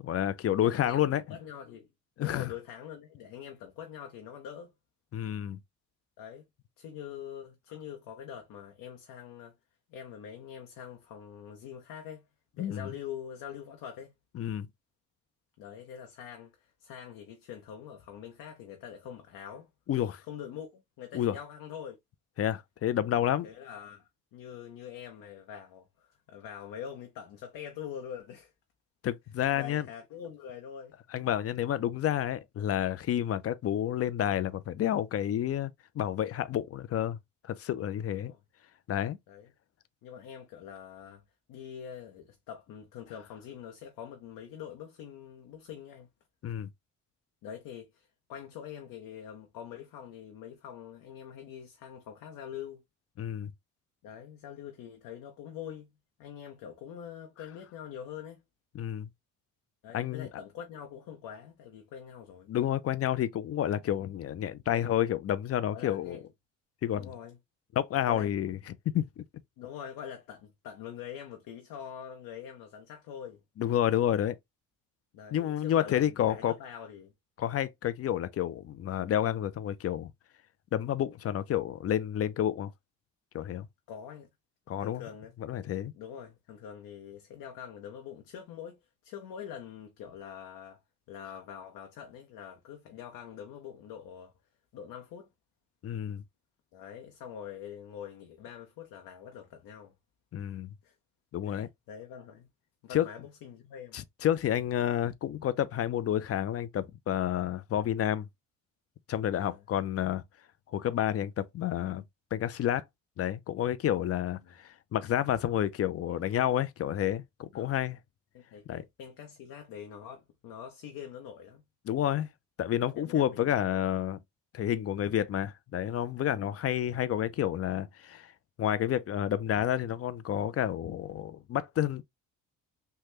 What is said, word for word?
gọi là kiểu đối Anh kháng em luôn đấy. tổng quát nhau thì đúng rồi, đối kháng luôn đấy, để anh em tổng quát nhau thì nó còn đỡ. Ừ. Đấy, chứ như chứ như có cái đợt mà em sang em và mấy anh em sang phòng gym khác ấy để giao Ừ. lưu giao lưu võ thuật ấy. Ừ. Đấy, thế là sang sang thì cái truyền thống ở phòng bên khác thì người ta lại không mặc áo, Ui rồi. không đội mũ, người ta Ui chỉ rồi. đeo găng thôi. Thế à? Thế đấm đau lắm. Thế là như như em này vào vào mấy ông ấy tận cho te tua luôn. Thực ra Đầy nhé, cả cỗ người thôi. anh bảo nhé, nếu mà đúng ra ấy là khi mà các bố lên đài là còn phải đeo cái bảo vệ hạ bộ nữa cơ. Thật sự là như Đúng thế. rồi. Đấy. Đấy, nhưng mà em kiểu là đi ờ, tập thường thường phòng gym nó sẽ có một mấy cái đội boxing boxing ấy anh. Ừ. Đấy thì quanh chỗ em thì ừm, có mấy phòng thì mấy phòng anh em hay đi sang phòng khác giao lưu. Ừ. Đấy, giao lưu thì thấy nó cũng vui, anh em kiểu cũng ờ, quen biết nhau nhiều hơn ấy. Ừ. Đấy, với Anh lại tổng quát nhau cũng không quá tại vì quen nhau rồi. đúng rồi, quen nhau thì cũng gọi là kiểu nhẹ, nhẹ tay thôi, kiểu đấm cho nó Gọi là nhẹ, kiểu, thì đúng còn rồi. knock Với out lại thì đúng rồi, gọi là tận tận vào người em một tí cho người em nó rắn chắc thôi. đúng rồi, đúng rồi đấy. nhưng Đấy, chứ nhưng mà còn thế thì có nhảy nước có ao thì có hay cái kiểu là kiểu mà đeo găng rồi xong rồi kiểu đấm vào bụng cho nó kiểu lên lên cơ bụng không, kiểu thế không? có anh ạ. Có Thường đúng không, thường ấy, vẫn phải thế. đúng rồi, thường thường thì sẽ đeo găng và đấm vào bụng trước mỗi trước mỗi lần kiểu là là vào vào trận ấy là cứ phải đeo găng đấm vào bụng độ độ năm phút. Ừ. Đấy, xong rồi ngồi nghỉ ba mươi phút là vào bắt đầu tận nhau. Ừ. Đúng rồi đấy. Đấy, văn hóa văn trước hóa boxing giúp em. trước thì anh ờ, cũng có tập hai môn đối kháng, là anh tập uh, võ Việt Nam trong thời đại học, À, còn ờ, hồi cấp ba thì anh tập uh, Pencak đấy, cũng có cái kiểu là à, mặc giáp vào xong rồi kiểu đánh nhau ấy, kiểu thế cũng cũng vâng, hay. em thấy cái Đấy, Pencak đấy nó nó SEA Games nó nổi lắm. đúng rồi, tại vì nó cũng Em phù hợp xem với cả mấy thể hình của người Việt mà, đấy nó với cả nó hay hay có cái kiểu là ngoài cái việc ờ, đấm đá ra thì nó còn có cả bắt chân,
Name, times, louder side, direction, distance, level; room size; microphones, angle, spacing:
voice 1, 0.0-1.2 2.2-2.5 5.1-5.6 12.6-12.9 14.4-14.7 19.9-20.2 21.1-21.4 22.4-23.5 29.0-29.9 31.1-35.7 36.0-37.2 37.4-38.3 38.9-39.2 46.4-46.7 53.2-53.5 58.7-59.1 59.9-60.3 62.5-66.2 66.8-67.1 67.8-68.6 68.9-69.1 73.6-74.4 75.3-76.5 77.4-80.1 80.7-82.7 83.3-83.7 84.7-85.0 85.4-85.9 95.8-96.2 100.3-100.7 101.3-101.7 102.9-103.1 103.9-108.3 109.1-110.2 110.7-112.0 112.3-112.8 113.2-118.0 118.7-118.8 121.9-122.3 122.6-124.2 124.5-128.3 128.6-132.0, left 11 dB, 45° left, 0.4 m, -30 dB
voice 2, 0.5-1.9 2.2-4.7 6.2-6.4 6.8-9.5 9.9-12.2 12.6-14.1 15.6-19.7 20.3-22.0 23.4-28.5 29.5-30.9 38.2-38.4 39.3-39.5 40.0-41.2 41.5-46.1 47.4-52.8 54.0-55.9 56.2-58.4 59.8-62.5 64.7-64.9 65.7-66.3 66.9-67.4 68.1-68.6 69.6-73.4 75.1-77.1 83.9-84.3 84.8-85.3 85.9-90.8 91.1-94.3 94.7-95.3 96.7-99.9 100.8-100.9 101.4-102.5 102.8-104.0 109.3-109.6 114.4-114.6 116.1-116.2 117.5-117.7 118.3-121.6 122.9-123.7 126.3-126.5, left 8 dB, 75° left, 0.8 m, -44 dB
3.2 x 2.2 x 2.9 m
supercardioid pair, 75°, 34 cm